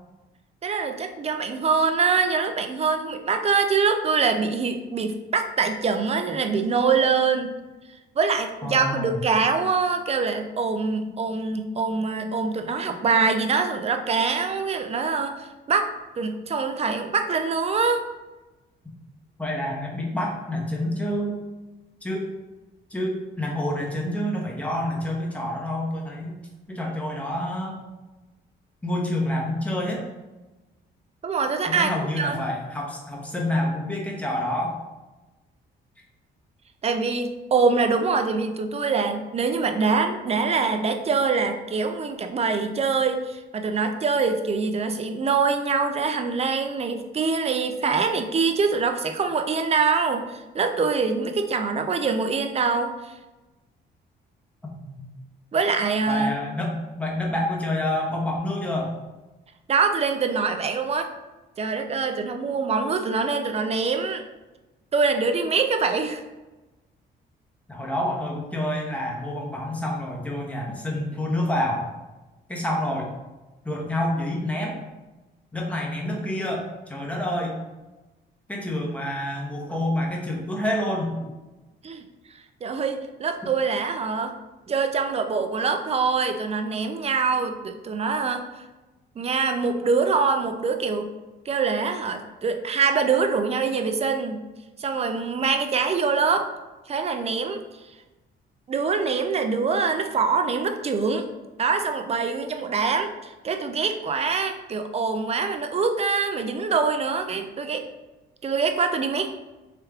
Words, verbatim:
Thế đó là chắc do bạn hơn á, do lúc bạn hơn không bị bắt á, chứ lúc tôi là bị bị bắt tại trận á nên là bị nôi lên. Với lại do được cáo á, kêu là ồn ồn ồn ồn tụi nó học bài gì đó, tụi nó cáo cái tụi nó bắt, xong thầy bắt lên nữa. Vậy là bị bắt là chính chứ chứ chứ làm ồn là chính chứ đâu phải do là chơi cái trò đó đâu. Tôi thấy cái trò chơi đó ngôi trường nào cũng chơi hết. Đúng rồi, tôi thấy Tôi thấy ai hầu cũng như là chơi. phải học học sinh nào cũng biết cái trò đó. Tại vì ồn là đúng rồi, tại vì tụi tôi là nếu như mà đã đã là đã chơi là kéo nguyên cả bầy chơi, và tụi nó chơi thì kiểu gì tụi nó sẽ nôi nhau ra hành lang này kia này, phá này kia, chứ tụi nó sẽ không ngồi yên đâu. Lớp tôi thì mấy cái trò đó bao giờ ngồi yên đâu. Với lại Vậy ờ, à, nước vậy nước bạn có chơi uh, bong bóng nước chưa? đó tôi đang tính nói với bạn luôn á, trời đất ơi, tụi nó mua món nước tụi nó lên tụi nó ném, tôi là đứa đi mét các bạn. Hồi đó bọn tôi cũng chơi là mua bong bóng xong rồi vô nhà vệ sinh đua nước vào, cái xong rồi rượt nhau dí ném, nước này ném nước kia. Trời đất ơi, cái trường mà mùa khô mà cái trường ướt hết luôn. Trời ơi, lớp tôi là họ chơi trong nội bộ của lớp thôi, tụi nó ném nhau, tụi, tụi nó ờ, nha, một đứa thôi, một đứa kiểu kêu là họ hai ba đứa rủ nhau đi nhà vệ sinh, xong rồi mang cái trái vô lớp, thế là ném, đứa ném là đứa nó phỏ ném lớp trưởng đó, xong rồi bày nguyên trong một đám, cái tôi ghét quá, kiểu ồn quá mà nó ướt á mà dính tôi nữa, cái tôi ghét, tôi ghét quá tôi đi mét.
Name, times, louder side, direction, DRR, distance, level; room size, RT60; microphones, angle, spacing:
voice 1, 0.6-7.5 8.2-18.0 31.2-32.4 36.8-53.1 55.5-56.4 59.7-61.1 61.6-64.2 64.9-66.2 81.8-82.1 82.6-84.3 84.7-88.5 89.2-91.1 91.5-94.4 94.8-96.5 96.9-97.6 98.7-101.3 101.6-107.8 108.4-109.3, right 5 dB, 30° right, 6 dB, 0.5 m, -24 dB
voice 2, 8.6-9.2 19.4-21.4 22.0-22.3 22.9-26.4 26.7-27.8 28.8-30.0 31.7-34.8 54.6-55.0 56.1-58.9 67.7-71.9 72.5-73.1 73.6-74.8 75.5-77.6 78.5-81.1, left 1 dB, 5° left, -2 dB, 0.9 m, -28 dB
3.3 x 3.2 x 3.5 m, 1.1 s
cardioid pair, 90°, 20 cm